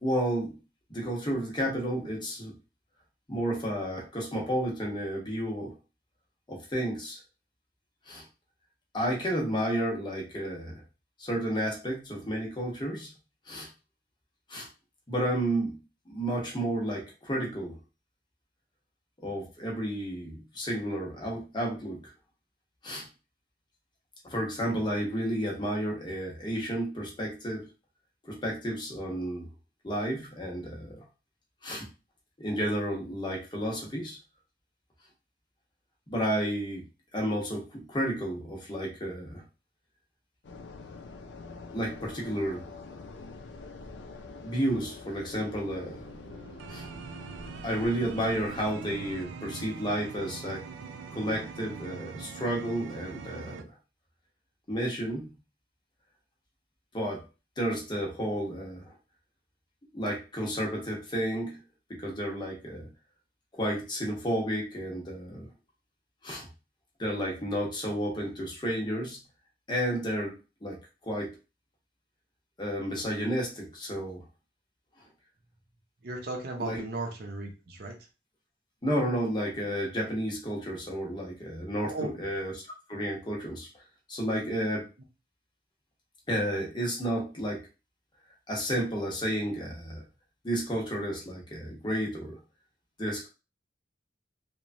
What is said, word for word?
Well, the culture of the capital, it's more of a cosmopolitan uh, view of things. I can admire like uh, certain aspects of many cultures, but I'm much more like critical of every singular out- outlook. For example, I really admire uh, Asian perspective perspectives on life and uh, in general like philosophies. But I am also c- critical of like uh, like particular views. For example, uh, I really admire how they perceive life as a collective uh, struggle and uh, mission. But there's the whole uh, like conservative thing because they're like uh, quite xenophobic and uh, they're like not so open to strangers and they're like quite uh, misogynistic. So You're talking about the like northern regions, right? no, no, no, like uh, Japanese cultures or like uh, North Ko- Oh, uh, South Korean cultures. So like uh, uh, it's not like as simple as saying uh, this culture is like uh, great or this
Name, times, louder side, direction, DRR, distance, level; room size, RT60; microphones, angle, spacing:
voice 1, 0.0-0.6 0.9-2.6 3.3-5.7 6.5-7.2 8.1-8.2 8.9-10.8 11.2-13.1 13.5-13.7 14.5-14.7 15.1-15.8 16.1-17.8 19.2-22.1 22.8-23.1 24.2-27.7 28.3-29.5 29.8-31.0 31.6-31.9 32.4-34.2 36.1-36.9 37.1-39.4 41.7-42.6 44.4-46.0 46.7-46.9 47.6-50.7 51.1-53.7 54.7-55.3 56.9-57.2 57.6-58.9 59.9-61.6 61.9-62.9 63.5-65.5 66.2-66.5 67.0-69.2 69.7-71.4 72.6-74.2 76.6-76.8 78.8-82.6 82.9-83.8 84.1-84.9 86.3-87.6 88.5-90.0 90.4-92.4 93.0-93.3, equal, 25° left, -1 dB, 0.8 m, -31 dB
sound 1, 40.4-49.3, left 3 dB, 75° left, 0.5 m, -46 dB
sound 2, 45.5-53.6, right 6 dB, 90° right, 0.3 m, -43 dB
voice 2, 76.0-78.0 81.8-82.1, right 2 dB, 55° right, 2 dB, 0.6 m, -36 dB
3.0 x 2.2 x 2.6 m, 0.31 s
head